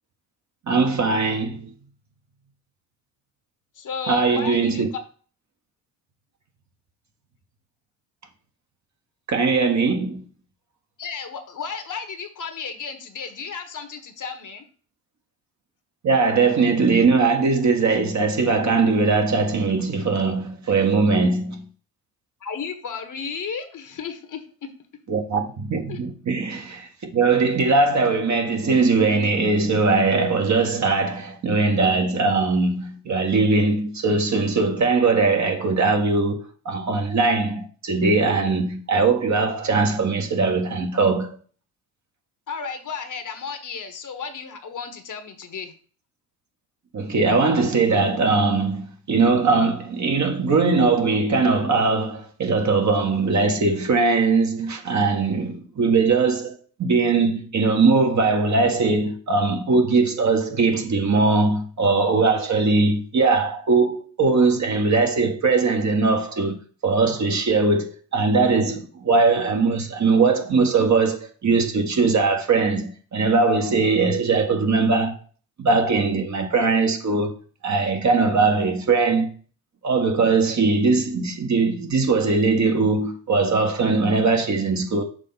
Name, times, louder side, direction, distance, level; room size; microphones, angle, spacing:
voice 1, 0.7-1.7 4.1-4.9 9.3-10.2 16.0-21.7 25.1-41.4 46.9-75.2 75.6-77.3 77.6-79.3 79.8-85.0, right 4 dB, 40° right, 1.3 m, -20 dB
voice 2, 3.7-5.0 11.0-14.7 22.4-24.7 25.9-26.0 42.5-45.7, left 6 dB, 45° left, 1.3 m, -33 dB
6.5 x 3.7 x 4.0 m
hypercardioid pair, 60°, 44 cm